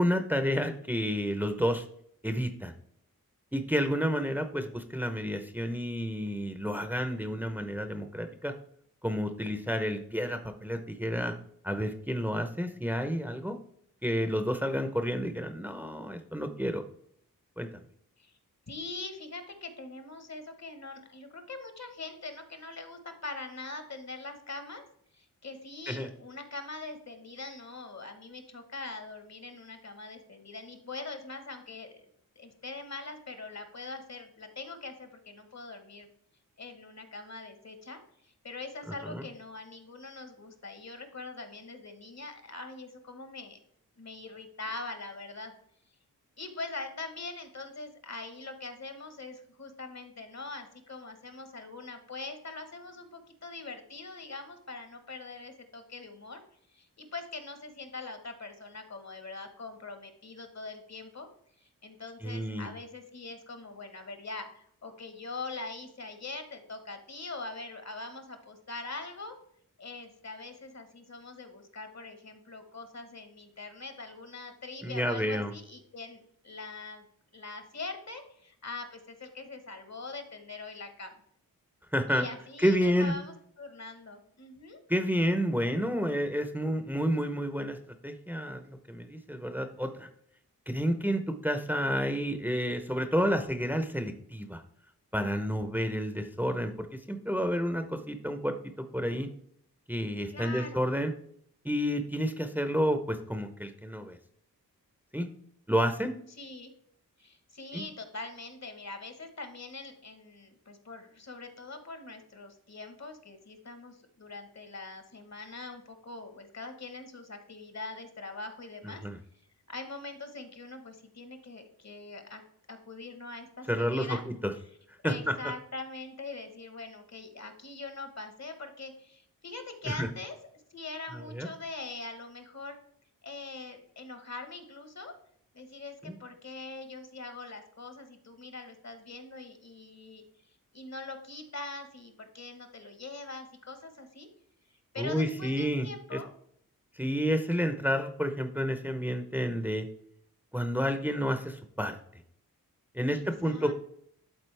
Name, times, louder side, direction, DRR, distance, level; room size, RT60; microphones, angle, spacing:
voice 1, 0.0-1.8 2.2-2.7 3.5-8.5 9.0-11.3 11.6-13.6 14.0-16.8 17.6-17.7 25.9-26.1 39.1-39.2 62.2-62.7 74.8-75.5 81.9-82.2 82.6-83.1 84.9-87.8 88.0-90.1 90.7-94.6 95.1-99.3 99.9-101.1 101.6-104.2 105.1-105.3 105.7-106.1 107.7-107.8 119.0-119.2 123.7-124.2 124.4-124.5 125.0-125.3 129.9-130.1 131.4-131.5 136.0-136.2 145.0-146.2 147.0-149.9 150.5-152.0 152.9-153.7, equal, 5° right, 7 dB, 0.8 m, -30 dB
voice 2, 18.7-24.8 25.1-32.0 32.3-36.1 36.6-43.6 44.0-45.5 46.4-56.4 56.7-61.3 61.6-69.4 69.8-77.0 77.3-81.2 82.1-84.8 100.3-100.8 106.3-106.7 107.2-119.0 119.7-122.4 122.7-124.2 125.0-130.3 130.7-132.8 133.2-135.1 135.5-140.2 140.7-144.3 144.9-146.3 153.1-153.7, left 3 dB, 50° left, 7 dB, 1.3 m, -43 dB
12.0 x 4.0 x 3.4 m, 0.66 s
wide cardioid pair, 65°, 35 cm